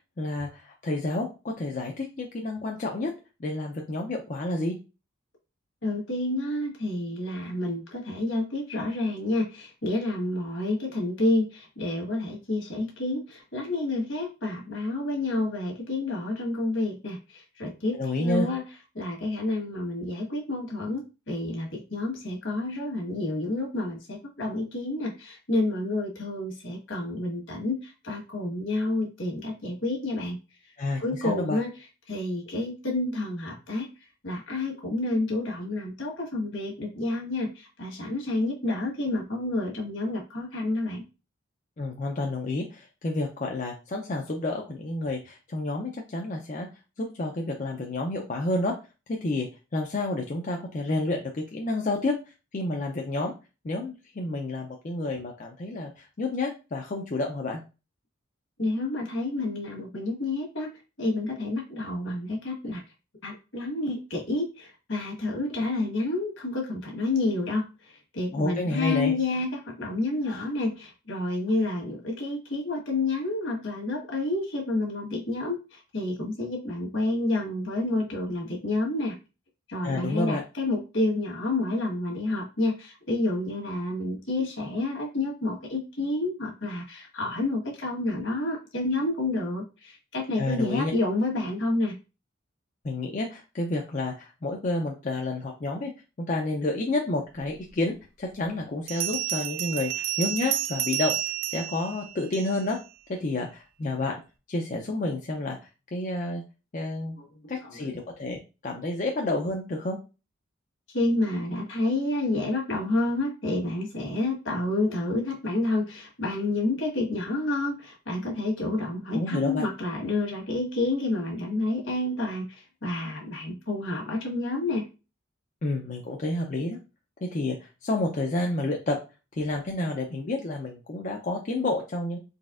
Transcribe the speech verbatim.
Là thầy giáo có thể giải thích những kỹ năng quan trọng nhất để làm việc nhóm hiệu quả là gì? Đầu tiên á, thì là mình có thể giao tiếp rõ ràng nha, nghĩa là mọi cái thành viên đều có thể chia sẻ ý kiến, lắng nghe người khác và báo với nhau về cái tiến độ trong công việc nè. Rồi tiếp Mình đồng ý theo nha. á, là cái khả năng mà mình giải quyết mâu thuẫn, vì là việc nhóm sẽ có rất là nhiều những lúc mà mình sẽ bất đồng ý kiến nè, nên mọi người thường sẽ cần bình tĩnh và cùng nhau tìm cách giải quyết nha bạn. À, Cuối chính xác đó cùng bạn. á, thì cái tinh thần hợp tác là ai cũng nên chủ động làm tốt cái phần việc được giao nha, và sẵn sàng giúp đỡ khi mà có người trong nhóm gặp khó khăn đó bạn. Ừm, hoàn toàn đồng ý. Cái việc, gọi là, sẵn sàng giúp đỡ của những cái người trong nhóm ấy chắc chắn là sẽ giúp cho cái việc làm việc nhóm hiệu quả hơn đó. Thế thì làm sao để chúng ta có thể rèn luyện được cái kỹ năng giao tiếp khi mà làm việc nhóm, nếu khi mình là một cái người mà cảm thấy là nhút nhát và không chủ động hả bạn? Nếu mà thấy mình là một người nhút nhát đó, thì mình có thể bắt đầu bằng cái cách là tập lắng nghe kỹ và thử trả lời ngắn, không có cần phải nói nhiều đâu. Việc Ồ, mình cách này hay tham này. gia các hoạt động nhóm nhỏ nè, rồi như là gửi cái ý kiến qua tin nhắn hoặc là góp ý khi mà mình làm việc nhóm, thì cũng sẽ giúp bạn quen dần với môi trường làm việc nhóm nè. Rồi À, bạn đúng hãy đó đặt bạn. cái mục tiêu nhỏ mỗi lần mà đi họp nha. Ví dụ như là mình chia sẻ ít nhất một cái ý kiến hoặc là hỏi một cái câu nào đó cho nhóm cũng được. Cách này có À, đồng dễ ý áp nha. dụng với bạn không nè? Mình nghĩ á, cái việc là mỗi cơ một, à, lần họp nhóm ấy, chúng ta nên đưa ít nhất một cái ý kiến, chắc chắn là cũng sẽ giúp cho những cái người nhút nhát và bị động sẽ có tự tin hơn đó. Thế thì, à, nhờ bạn chia sẻ giúp mình xem là cái, a, a, cách gì để có thể cảm thấy dễ bắt đầu hơn, được không? Khi mà đã thấy á, dễ bắt đầu hơn á, thì bạn sẽ tự thử thách bản thân bằng những cái việc nhỏ hơn. Bạn có thể chủ động hỏi Đúng rồi đó thăm bạn. hoặc là đưa ra cái ý kiến khi mà bạn cảm thấy an toàn và bạn phù hợp ở trong nhóm nè. Ừm, mình cũng thấy hợp lý đó. Thế thì sau một thời gian mà luyện tập thì làm thế nào để mình biết là mình cũng đã có tiến bộ trong những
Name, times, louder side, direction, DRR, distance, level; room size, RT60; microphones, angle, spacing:
voice 1, 0.2-3.1 3.4-4.7 17.9-18.5 30.8-31.6 41.8-46.7 47.0-48.8 49.1-49.5 49.7-52.2 52.5-53.3 53.6-57.6 68.3-69.1 79.8-80.4 90.4-90.9 92.8-95.9 96.2-101.1 101.5-102.8 103.1-104.2 104.5-105.6 105.9-106.4 106.7-107.2 107.5-110.0 119.1-119.7 125.6-126.8 127.2-129.0 129.4-132.2, left 2 dB, 40° left, 1 dB, 0.4 m, -30 dB
voice 2, 5.8-18.6 18.9-30.4 31.0-31.7 32.1-33.9 34.2-41.0 58.6-60.7 61.0-62.8 63.2-79.1 79.7-91.9 107.2-107.8 110.9-124.8, left 2 dB, 70° left, 0 dB, 1.4 m, -29 dB
Bell, 97.7-97.8 98.9-102.8, right 12 dB, 75° right, 0.4 m, -31 dB
4.0 x 3.2 x 2.4 m, 0.30 s
head